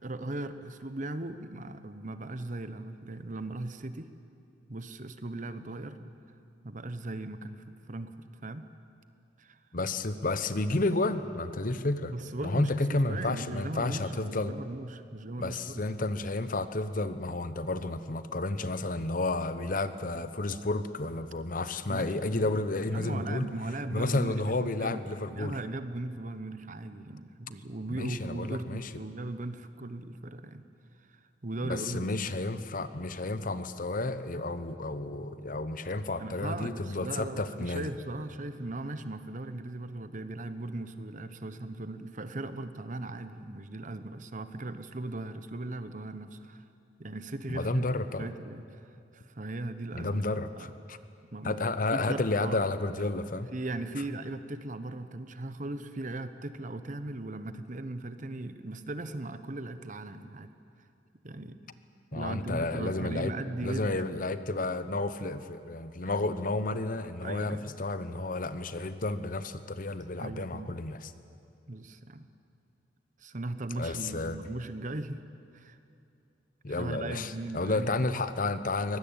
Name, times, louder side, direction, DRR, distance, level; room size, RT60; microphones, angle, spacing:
voice 1, 0.0-4.1 4.7-6.1 6.6-8.7 9.4-9.6 12.1-15.8 21.9-22.6 22.9-30.7 31.0-32.3 36.2-46.7 47.0-47.9 48.2-50.2 50.6-50.7 51.3-51.6 51.9-52.6 53.5-60.5 61.2-61.7 62.1-64.2 66.0-66.1 67.2-67.8 70.2-70.7 71.7-72.3 73.2-75.8 76.7-78.0, right 2 dB, 45° right, 11 dB, 1.1 m, -38 dB
voice 2, 9.7-12.1 12.4-14.5 15.4-23.5 23.9-25.6 27.9-28.9 31.6-37.9 47.5-48.3 49.9-51.0 51.4-53.5 62.1-63.3 63.6-71.1 73.8-74.4 76.6-79.0, left 2 dB, 50° left, 12 dB, 1.0 m, -31 dB
23.5 x 20.0 x 8.9 m, 2.6 s
head